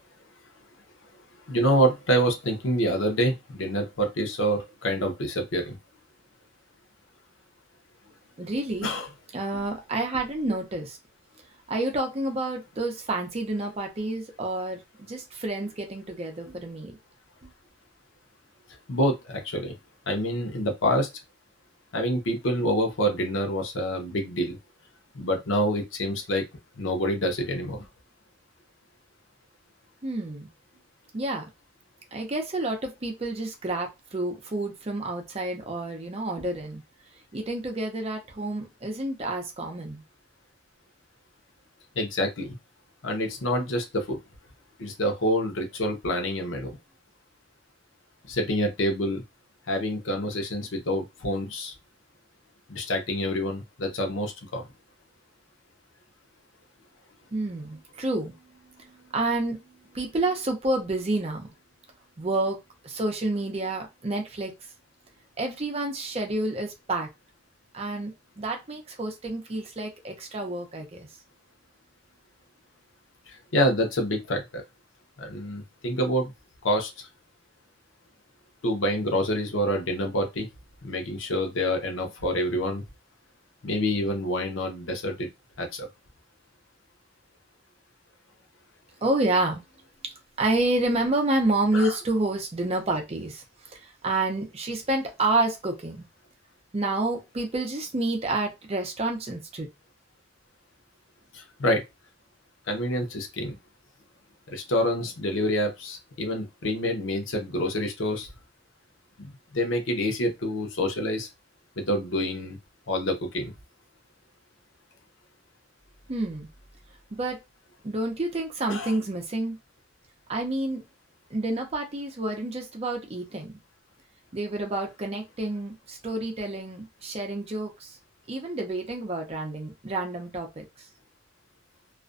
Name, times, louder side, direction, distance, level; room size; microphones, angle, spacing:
voice 1, 1.5-5.8 8.8-9.1 18.9-19.8 20.1-21.1 21.9-24.6 25.1-26.4 26.8-27.8 42.0-42.6 43.0-44.2 44.8-46.7 48.2-49.2 49.7-51.7 52.7-54.6 73.3-74.6 75.2-76.3 76.6-76.9 78.6-80.5 80.8-82.8 83.6-85.3 85.6-85.9 91.7-92.0 101.3-101.8 102.7-103.5 104.5-108.3 109.2-111.3 111.8-112.6 112.9-113.5 118.7-118.9, equal, 85° left, 0.7 m, -27 dB
voice 2, 8.4-8.9 9.3-11.0 11.7-17.0 17.4-17.5 30.0-30.5 31.1-31.5 32.1-36.8 37.3-40.0 57.3-61.5 62.2-62.6 62.8-64.5 65.4-67.1 67.7-71.1 89.0-89.6 90.4-96.0 96.7-99.7 116.1-116.5 117.1-117.4 117.8-119.6 120.3-120.8 121.3-123.5 124.3-128.0 128.3-130.6, right 2 dB, 30° right, 0.5 m, -29 dB
2.4 x 2.1 x 2.5 m
head